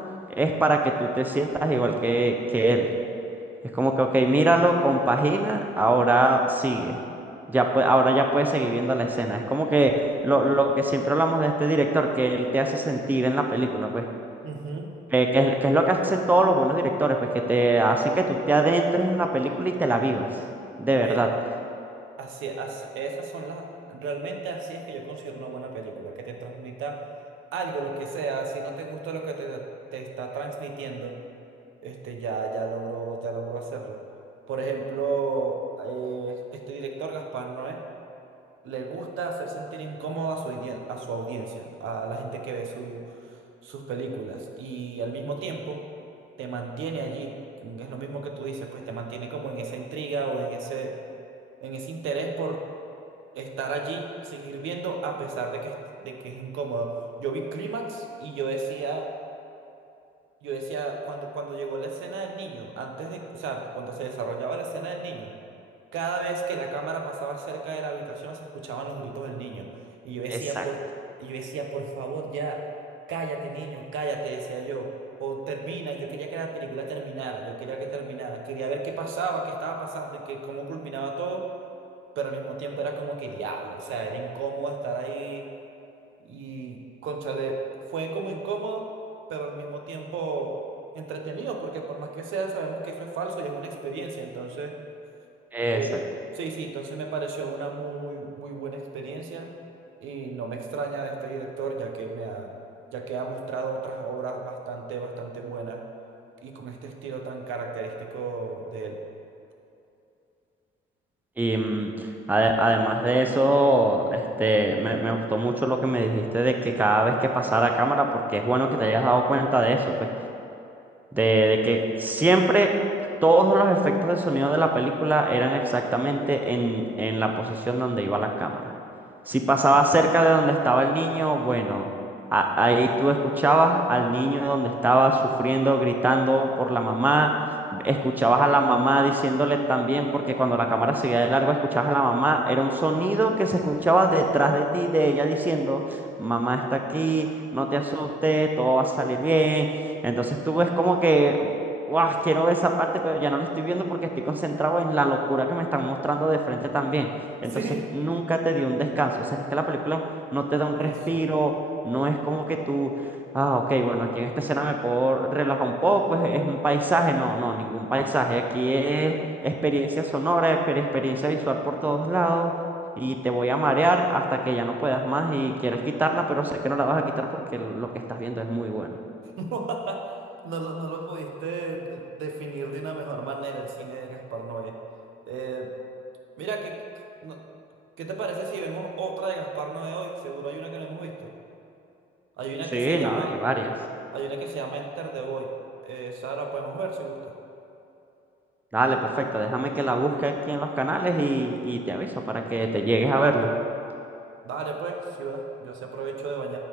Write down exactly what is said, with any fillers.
es para que tú te sientas igual que, que él. Es como que, ok, míralo, compagina, ahora sigue. Ya, ahora ya puedes seguir viendo la escena. Es como que lo, lo que siempre hablamos de este director, que él te hace sentir en la película, pues. Uh-huh. eh, que, que es lo que hacen todos los buenos directores, pues, que te hace que tú te adentres en la película y te la vivas, de verdad. Así, así, esas son las, realmente así es que yo considero una buena película, que te transmita algo, lo que sea. Si no te gusta lo que te, te está transmitiendo, este, ya, ya no te logro hacerlo. Por ejemplo, eh, este director, Gaspar Noé, le gusta hacer sentir incómodo a su, a su audiencia, a la gente que ve su, sus películas, y al mismo tiempo te mantiene allí. Es lo mismo que tú dices, pues te mantiene como en esa intriga o en ese, en ese interés por estar allí, seguir viendo a pesar de que, de que es incómodo. Yo vi Clímax y yo decía... Yo decía, cuando, cuando llegó la escena del niño, antes de, o sea, cuando se desarrollaba la escena del niño, cada vez que la cámara pasaba cerca de la habitación se escuchaban los gritos del niño. Y yo decía, por, yo decía, por favor, ya, cállate niño, cállate, decía yo. O termina, yo quería que la película terminara, yo quería que terminara, quería ver qué pasaba, qué estaba pasando, que, cómo culminaba todo, pero al mismo tiempo era como que ya, o sea, era incómodo estar ahí y, conchale, fue como incómodo, pero al mismo tiempo entretenido, porque por más que sea, sabemos que eso es falso y es una experiencia, entonces... Eh, sí, sí, entonces me pareció una muy, muy buena experiencia, y no me extraña de este director, ya que, me ha, ya que ha mostrado otras obras bastante, bastante buenas, y con este estilo tan característico de él. Y ade- además de eso, este, me, me gustó mucho lo que me dijiste de que cada vez que pasara cámara, porque es bueno que te hayas dado cuenta de eso, pues, de, de que siempre todos los efectos de sonido de la película eran exactamente en, en la posición donde iba la cámara. Si pasaba cerca de donde estaba el niño, bueno, a, ahí tú escuchabas al niño donde estaba sufriendo, gritando por la mamá. Escuchabas a la mamá diciéndole también, porque cuando la cámara seguía de largo escuchabas a la mamá, era un sonido que se escuchaba detrás de ti, de ella diciendo, mamá está aquí, no te asustes, todo va a salir bien. Entonces tú ves como que, wow, quiero ver esa parte, pero ya no la estoy viendo porque estoy concentrado en la locura que me están mostrando de frente también. Entonces sí. Nunca te dio un descanso, o sea, es que la película no te da un respiro, no es como que tú... Ah, ok, bueno, aquí en esta escena me puedo relajar un poco, es, es un paisaje, no, no, ningún paisaje, aquí es experiencia sonora, experiencia visual por todos lados, y te voy a marear hasta que ya no puedas más y quieres quitarla, pero sé que no la vas a quitar porque lo que estás viendo es muy bueno. no, no lo pudiste definir de una mejor manera el cine de Gaspar Noé. Eh, mira, ¿qué, no, ¿qué te parece si vemos otra de Gaspar Noé hoy? Seguro hay una que no hemos visto. Hay una que sí, se llama, no, hay varias. Hay una que se llama Enter the Void. Esa la podemos ver si gusta. Dale, perfecto. Déjame que la busque aquí en los canales y, y te aviso para que te llegues a verlo. Dale, pues, sí, yo se aprovecho de bañar.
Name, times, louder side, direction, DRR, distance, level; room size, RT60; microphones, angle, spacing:
voice 1, 0.4-2.9 3.7-7.0 7.5-9.9 10.2-14.0 15.1-20.3 20.8-21.3 70.3-70.6 95.5-95.8 111.4-111.9 112.3-120.0 121.1-122.7 123.2-128.6 129.3-131.9 132.3-137.3 137.7-147.3 147.5-149.7 150.0-151.5 151.9-157.1 157.4-157.5 157.9-160.0 160.3-161.5 161.8-162.9 163.3-169.1 169.4-172.5 173.0-178.9 192.7-193.7 198.7-203.5, right 1 dB, 10° right, 4 dB, 0.5 m, -23 dB
voice 2, 14.4-15.0 21.0-21.2 22.2-27.0 27.5-29.6 29.9-31.2 31.8-34.0 34.5-37.8 38.6-43.4 43.6-45.8 46.4-47.3 47.6-50.9 51.6-52.6 53.3-55.7 56.0-59.1 60.4-65.3 65.9-69.7 70.0-70.8 71.2-72.6 73.1-74.9 75.2-81.5 82.2-85.5 86.2-87.6 87.9-88.9 89.3-90.5 90.9-94.8 95.7-96.0 96.3-99.5 100.0-102.5 102.9-105.8 106.4-109.0 157.5-157.9 160.8-161.2 179.4-180.1 180.4-184.8 185.3-185.7 186.4-186.8 187.2-187.4 188.0-191.3 192.4-193.3 194.1-195.5 195.8-197.3 204.4-206.6, right 4 dB, 80° right, 3 dB, 0.7 m, -33 dB
8.6 x 3.7 x 4.5 m, 2.7 s
cardioid pair, 90°, 20 cm